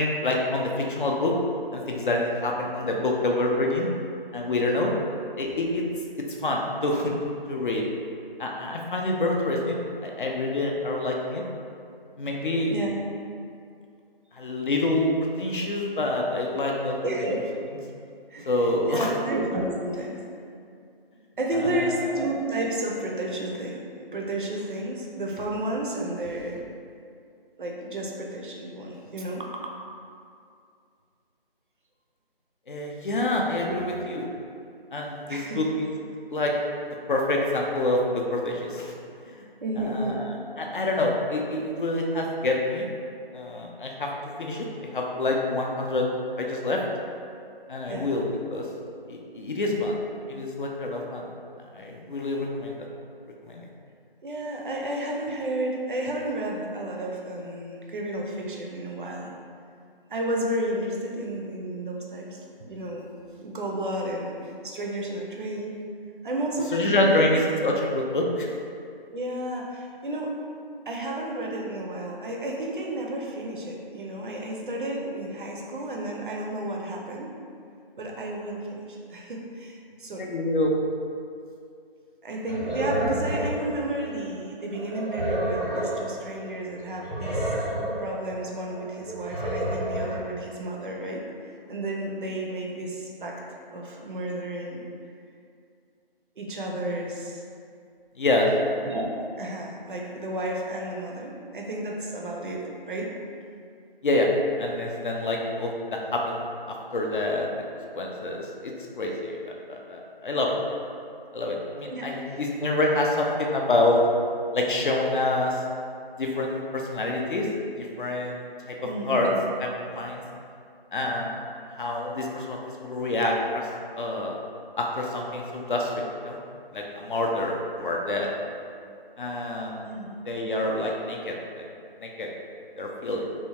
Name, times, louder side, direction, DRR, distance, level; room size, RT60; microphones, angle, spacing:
voice 1, 0.0-1.3 1.7-3.9 4.3-4.9 5.4-5.9 6.4-7.2 7.5-7.8 8.4-9.8 10.0-11.4 12.2-12.7 14.3-15.1 15.4-17.0 18.5-19.1 21.5-22.1 32.7-34.2 34.9-35.9 36.3-36.5 37.1-38.9 39.8-40.3 40.6-42.9 43.3-44.1 44.4-44.7 44.9-46.1 46.4-46.8 47.7-48.7 49.1-50.0 50.3-51.2 51.7-52.8 53.4-53.6 66.7-68.5 80.2-80.7 98.2-98.5 104.0-104.3 104.6-106.4 106.9-107.5 107.9-109.4 109.7-110.5 111.3-114.0 114.5-115.6 116.2-117.5 117.8-118.7 119.0-119.3 119.6-120.2 120.9-121.4 121.8-123.7 123.9-124.4 124.8-125.9 126.2-126.4 126.7-128.3 129.2-129.9 130.3-131.6 132.0-132.3 132.8-133.2, left 2 dB, 60° left, 0 dB, 0.4 m, -27 dB
voice 2, 17.0-17.4 18.3-18.5 18.9-20.2 21.4-23.8 24.1-26.6 27.6-29.5 33.8-34.1 35.3-35.6 39.6-40.3 47.9-48.1 54.2-59.3 60.1-63.1 63.4-65.8 66.2-67.3 69.1-70.4 70.9-77.3 78.0-80.3 82.2-87.5 88.0-91.3 91.7-93.4 93.7-94.8 96.4-97.4 98.8-99.1 99.4-103.2 111.9-112.4 118.8-119.4 129.8-130.1, right 1 dB, 60° right, -1 dB, 0.5 m, -32 dB
sound 1, 82.5-84.2 84.7-86.2 86.5-86.6 86.8-88.1 88.6-90.2, right 1 dB, 10° left, 0.6 m, -29 dB
2.6 x 2.2 x 2.8 m, 2.4 s
figure-of-eight pair, 160°, 30 cm